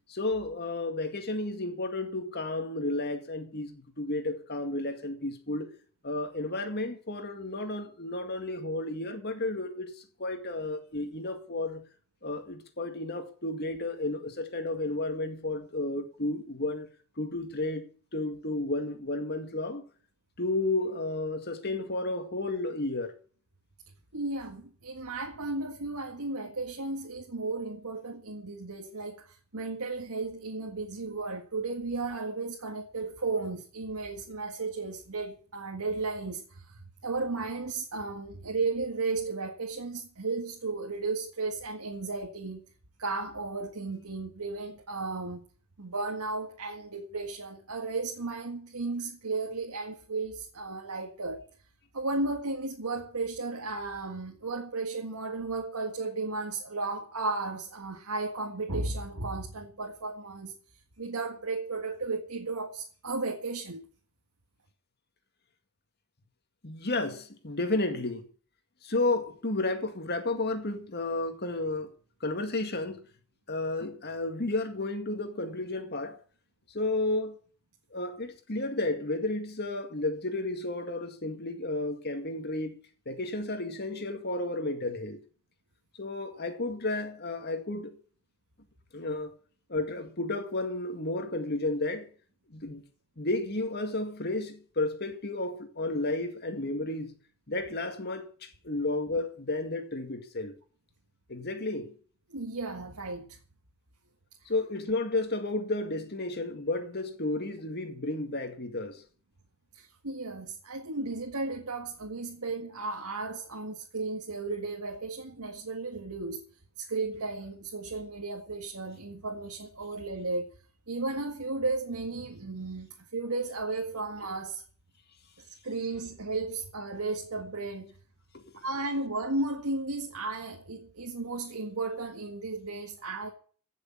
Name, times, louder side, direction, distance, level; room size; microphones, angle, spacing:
voice 1, 0.1-5.7 6.0-11.8 12.2-16.9 17.2-19.9 20.4-23.1 66.6-68.3 68.8-71.9 72.2-73.1 73.5-76.2 76.7-77.4 77.9-85.2 86.0-88.0 88.9-89.3 89.7-92.1 92.5-92.8 93.2-97.2 97.5-100.5 101.3-101.9 104.5-109.0 128.3-128.4, left 2 dB, 45° left, 2.0 m, -32 dB
voice 2, 24.1-42.6 43.0-45.4 45.8-51.5 51.9-60.5 61.0-63.8 102.3-103.4 104.4-104.5 109.7-116.5 116.8-120.5 120.9-124.6 125.6-127.9 128.6-133.3, right 3 dB, 90° right, 1.9 m, -34 dB
16.0 x 6.8 x 8.5 m
head